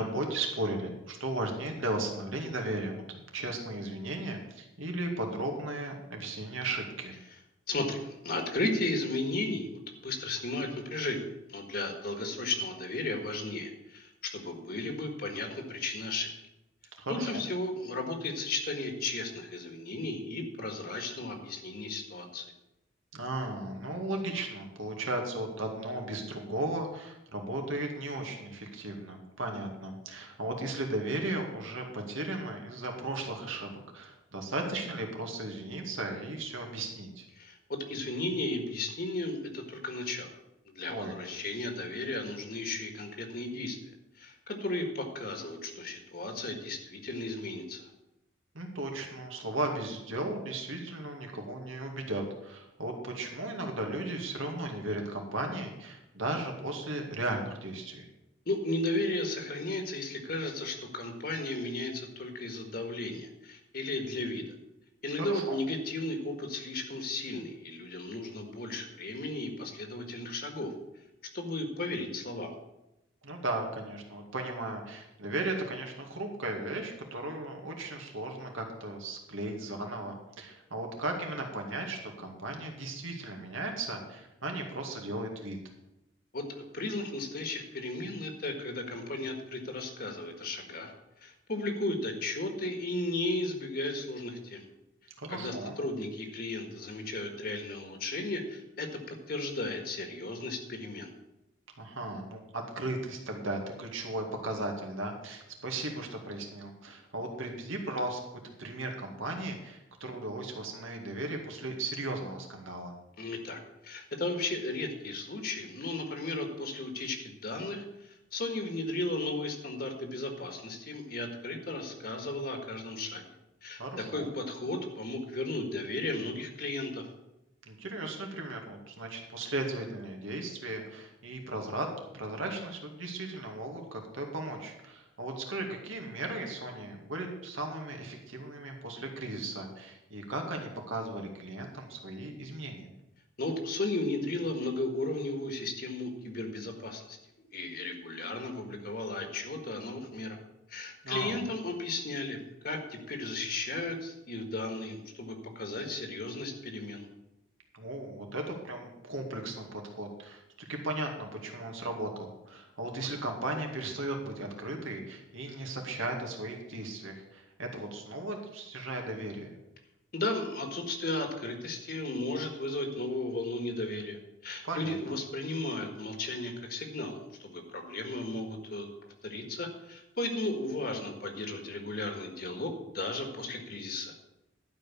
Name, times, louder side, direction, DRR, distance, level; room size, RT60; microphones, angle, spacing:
voice 1, 0.0-7.1 17.0-17.5 23.1-37.3 40.9-41.2 48.5-58.1 65.2-65.6 73.2-85.6 95.2-95.8 101.8-108.2 108.6-112.9 123.8-124.3 127.7-131.9 132.1-142.9 151.0-151.5 157.7-169.5 174.6-174.9, right 2 dB, 90° right, 2 dB, 2.2 m, -36 dB
voice 2, 7.7-9.7 10.0-16.3 17.1-22.4 37.4-40.3 40.7-43.8 44.2-47.9 58.4-64.5 65.0-70.7 71.3-72.6 86.3-90.9 91.2-94.7 95.3-101.1 113.2-123.3 123.6-123.8 124.1-127.1 143.4-147.2 147.5-150.4 150.7-157.1 170.1-177.2 177.4-178.9 179.2-184.1, left 2 dB, 50° left, 5 dB, 1.7 m, -35 dB
12.0 x 5.2 x 8.4 m, 0.90 s
head